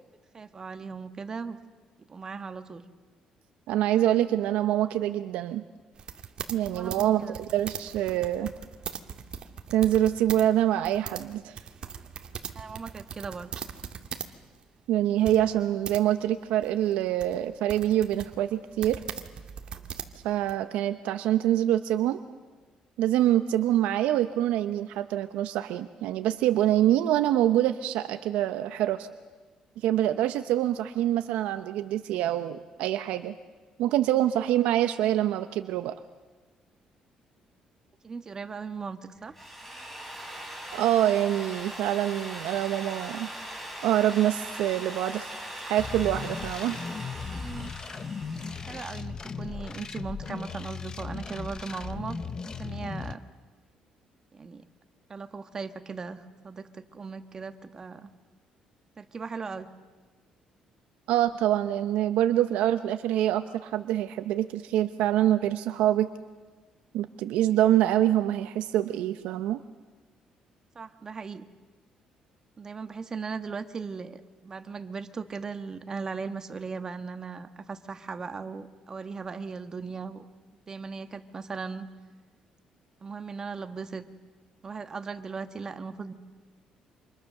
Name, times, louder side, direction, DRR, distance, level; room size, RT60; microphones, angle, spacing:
voice 1, 0.3-1.6 2.1-2.8 6.7-7.4 12.5-13.5 38.0-39.3 47.3-47.7 48.7-53.2 54.3-54.6 55.1-58.1 59.0-59.7 70.7-71.5 72.6-80.2 80.7-81.9 83.0-84.1 84.6-86.1, right 5 dB, 30° right, 9 dB, 1.4 m, -38 dB
voice 2, 3.7-5.6 6.5-8.5 9.7-11.6 14.9-19.0 20.2-22.2 23.0-29.1 29.8-33.3 33.8-36.0 40.7-43.3 43.8-45.3 45.7-46.8 61.1-66.1 66.9-69.6, right 12 dB, 90° right, 9 dB, 0.9 m, -25 dB
sound 1, 5.9-10.4 10.7-14.3 14.6-14.7 15.2-16.0 16.6-20.5, right 7 dB, 45° right, 2.0 m, -39 dB
Drill, 39.2-49.0, right 1 dB, 5° left, 5.3 m, -40 dB
sound 2, 45.8-53.1, left 5 dB, 35° left, 1.0 m, -37 dB
29.0 x 26.5 x 6.7 m, 1.3 s
cardioid pair, 120°, 2 cm